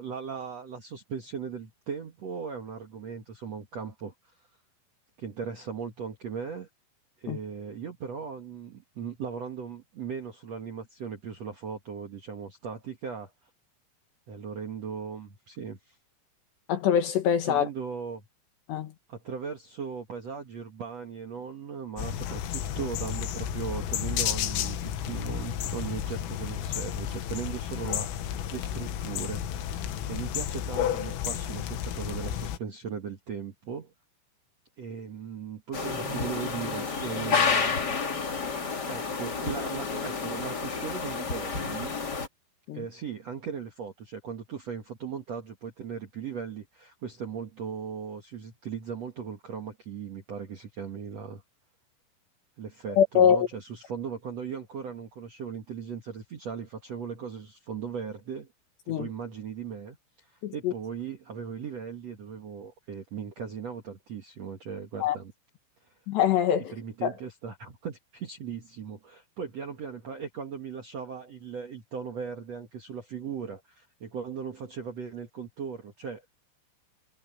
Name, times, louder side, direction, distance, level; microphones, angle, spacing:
voice 1, 0.0-4.3 5.2-6.7 7.2-13.3 14.3-16.0 17.5-18.2 19.1-28.1 28.5-29.5 30.1-33.9 34.8-37.8 38.9-41.9 42.7-51.4 52.6-58.5 58.8-65.3 65.8-65.9 66.7-76.2, right 6 dB, 80° right, 1.4 m, -38 dB
voice 2, 16.7-17.7 18.7-18.9 42.7-42.8 53.0-53.5 58.9-59.1 60.4-60.7 65.0-65.2 66.1-66.7 67.0-67.1, left 8 dB, 65° left, 3.4 m, -24 dB
sound 1, 22.0-32.6, left 10 dB, 90° left, 4.1 m, -32 dB
sound 2, 35.7-42.3, left 5 dB, 50° left, 1.2 m, -30 dB
omnidirectional pair, 5.7 m